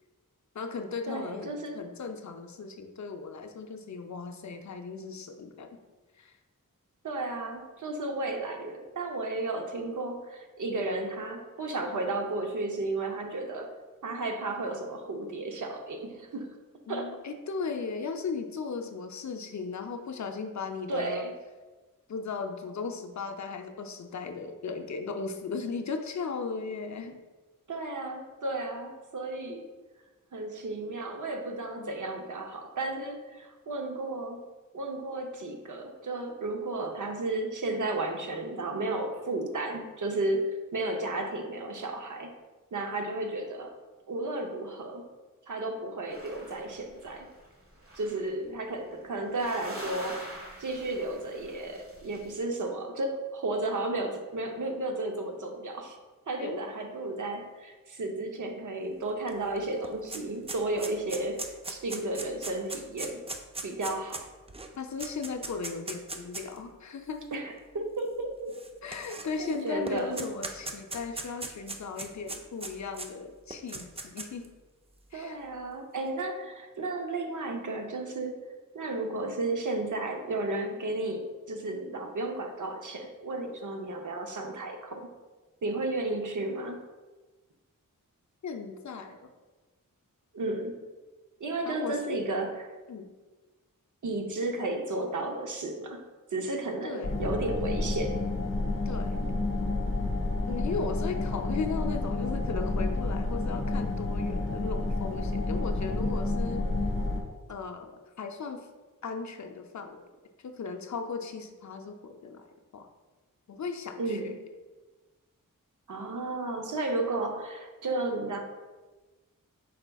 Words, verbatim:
然后可能对他们对，就很很是正常的事情，对我来说就是一个哇塞，他一定是神这样。对啊，就是未来人。但我也有听过一个人，他不想回到过去，是因为他觉得他害怕会有什么蝴蝶效应。哎，对耶，要是你做了什么事情，然后不小心把你的对不知道祖宗十八代还是二十代的人给弄死了，你就翘了耶。对啊，对啊，所以很奇妙，我也不知道怎样比较好。但是问过问过几个，就如果他是现在完全你知道没有负担，就是没有家庭没有小孩，那他就会觉得无论如何他都不会留在现在，就是他可能可能对他来说继续留着也也不是什么，就活着好像没有没有没有没有真的这么重要。他觉得还不如在死之前可以多看到一些东西，多有一些新的人生体验比较好。他是不是现在过得有点无聊？对现在没有什么期待，需要寻找一点不一样的契机。对啊，哎，那那另外一个就是，那如果是现在有人给你，就是老不用管多少钱，问你说你要不要上太空，你会愿意去吗？现在嗯，因为就这是一个嗯，已知可以做到的事嘛，只是可能对有点危险。对，嗯，因为我是会考虑到那种就是可能回不来，或是要看多远的那种风险。因为我觉得如果是呃还算安全的范围，就可能超过七十趴是回得来的话，我会想嗯，去。哦，所以如果就你知道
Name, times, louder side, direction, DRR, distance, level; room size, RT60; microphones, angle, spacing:
voice 1, 0.5-5.8 6.2-6.4 16.9-21.3 22.1-27.2 31.8-31.9 56.4-56.6 64.8-67.2 68.8-74.5 75.1-75.4 88.4-89.3 91.7-92.2 92.9-93.1 96.8-97.2 98.9-99.2 100.5-106.6 107.5-108.7 109.0-110.1 110.4-112.5 112.7-112.9 113.5-114.3, left 5 dB, 55° left, 5 dB, 0.5 m, -37 dB
voice 2, 1.1-1.8 7.0-13.7 14.0-16.5 16.9-17.1 20.9-21.3 27.7-29.7 30.3-34.4 34.7-42.3 42.7-43.8 44.1-45.1 45.5-47.3 47.9-50.2 50.6-56.0 56.3-63.2 63.6-64.3 67.3-68.6 69.4-70.3 75.1-78.4 78.7-85.1 85.6-86.8 90.3-90.8 91.4-92.7 94.0-96.0 96.3-98.2 114.0-114.4 115.9-118.4, right 2 dB, 65° right, 4 dB, 0.6 m, -33 dB
sound 1, 46.1-48.3 49.3-52.4, right 1 dB, 40° right, 1.1 m, -44 dB
sound 2, 59.3-59.4 59.6-66.6 67.3-67.4 68.5-69.5 69.9-73.1 73.5-74.5, right 2 dB, 20° right, 0.4 m, -39 dB
sound 3, 97.0-107.2, left 2 dB, 35° left, 1.0 m, -30 dB
4.9 x 4.5 x 2.2 m, 1.2 s
wide cardioid pair, 65°, 34 cm